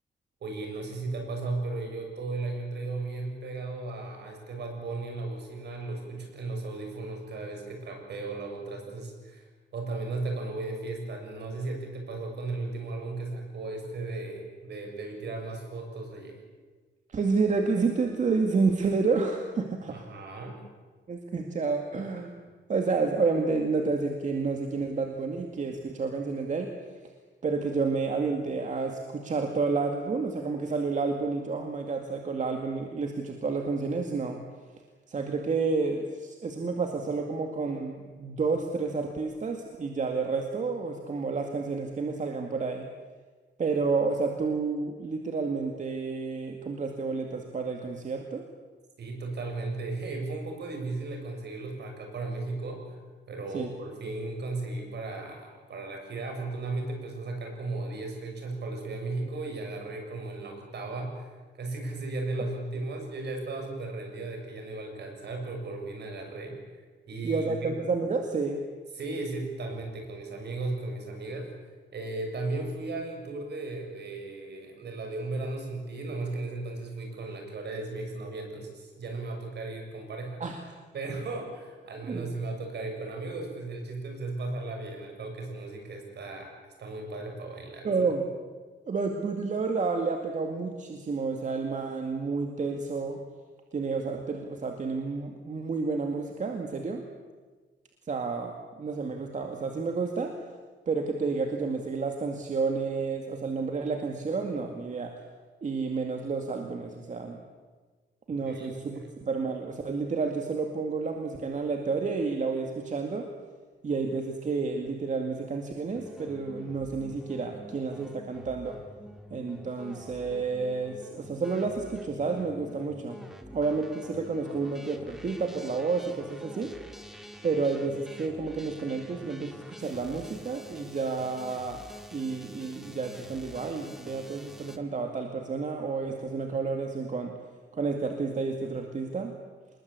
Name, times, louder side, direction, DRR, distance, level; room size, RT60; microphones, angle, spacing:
voice 1, 0.4-16.4 19.9-20.6 49.0-53.0 53.3-61.3 61.5-67.7 69.0-71.5 71.9-80.4 80.9-86.5 86.8-87.9 108.5-109.1, right 2 dB, 60° right, 3 dB, 6.9 m, -36 dB
voice 2, 17.1-20.1 21.1-22.3 22.7-26.7 27.4-34.4 35.1-42.9 43.6-48.4 53.5-53.7 67.2-68.6 80.4-80.6 82.1-82.3 87.8-88.3 88.9-93.2 93.7-97.0 98.1-100.3 100.9-105.1 105.6-107.4 108.3-113.3 113.8-118.8 119.3-123.2 123.5-126.7 127.4-131.8 132.1-137.3 137.7-139.3, right 4 dB, 40° right, 3 dB, 2.2 m, -30 dB
sound 1, 115.9-134.8, equal, ahead, 1.9 m, -47 dB
26.5 x 21.0 x 8.4 m, 1.4 s
wide cardioid pair, 145°, 19 cm